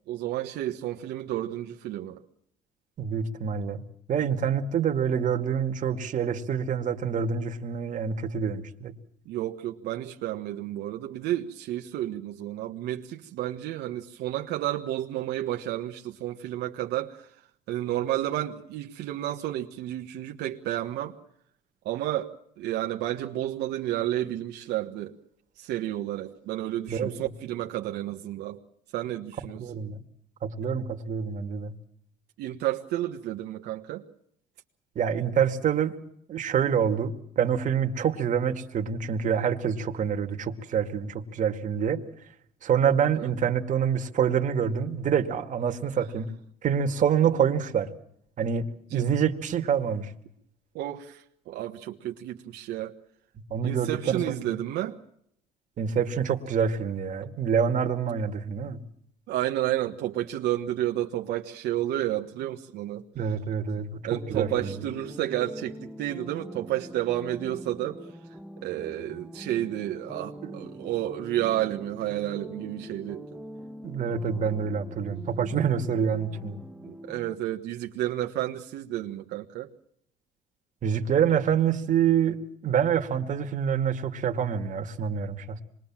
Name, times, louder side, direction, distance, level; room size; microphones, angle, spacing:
voice 1, 0.1-2.2 9.2-17.4 17.7-21.2 21.8-25.1 25.6-28.6 28.9-29.6 32.4-34.0 43.2-43.3 47.3-47.4 48.9-49.1 50.7-52.9 53.6-55.0 58.6-58.7 59.3-63.0 64.0-68.1 68.6-73.3 76.8-79.7, right 13 dB, 80° right, 1.4 m, -31 dB
voice 2, 3.0-3.8 4.1-8.9 26.9-27.2 29.6-30.0 30.4-31.7 35.0-36.0 36.3-42.0 42.6-46.3 46.6-47.9 48.4-50.1 53.5-54.5 55.8-58.8 63.1-64.7 70.4-70.7 73.8-76.6 80.8-85.6, right 7 dB, 50° right, 2.2 m, -26 dB
sound 1, 64.1-77.4, equal, ahead, 1.1 m, -43 dB
26.0 x 21.5 x 7.5 m
cardioid pair, 110°, 17 cm